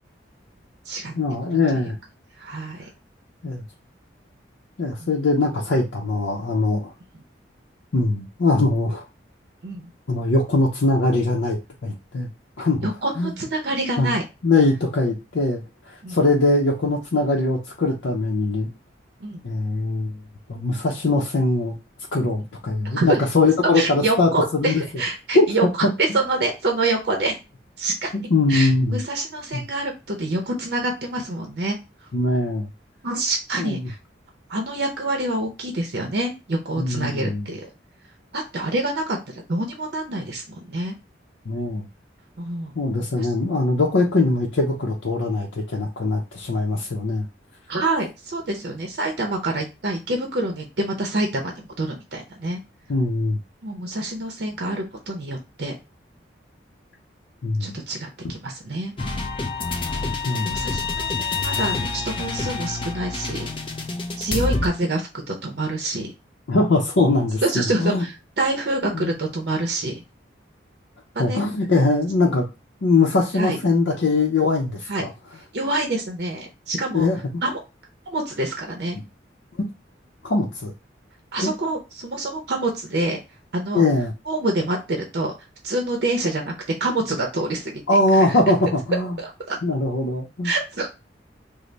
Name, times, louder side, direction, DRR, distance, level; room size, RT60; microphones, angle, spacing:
voice 1, 1.1-2.0 3.4-3.6 4.8-6.9 7.9-9.0 10.1-12.3 12.6-12.9 13.2-13.3 14.0-14.2 14.4-18.7 19.4-20.2 20.5-21.8 22.1-24.8 25.3-25.5 25.8-26.2 28.1-29.0 29.5-29.6 32.1-32.7 33.6-33.8 36.8-37.5 41.5-41.9 42.7-47.3 52.9-53.4 57.4-57.8 60.2-60.6 66.5-68.0 68.9-69.1 71.2-72.5 72.8-75.1 76.9-77.4 78.9-79.0 79.6-79.7 80.2-80.7 81.4-81.5 83.7-84.1 87.9-89.1 89.6-90.5, left 2 dB, 80° left, -2 dB, 0.6 m, -21 dB
voice 2, 2.4-2.9 5.0-5.1 9.6-9.9 12.8-14.2 16.0-16.2 19.2-19.4 22.8-23.2 23.7-25.6 26.0-27.4 27.8-28.1 28.5-31.8 33.0-34.0 34.5-37.7 38.3-40.9 42.4-42.7 43.2-43.3 47.7-52.6 53.6-55.7 57.6-58.9 60.3-63.5 64.2-66.1 67.4-70.0 71.1-71.4 73.4-73.6 74.9-75.0 75.5-77.1 77.4-77.6 78.1-79.0 81.3-83.2 83.5-83.8 84.3-85.3 85.6-86.5 86.8-87.8 88.1-88.4 89.2-89.6 90.4-90.9, right 2 dB, 60° right, 1 dB, 0.6 m, -26 dB
sound 1, 59.0-64.7, left 3 dB, 25° left, 0.5 m, -27 dB
3.2 x 2.0 x 3.9 m, 0.26 s
head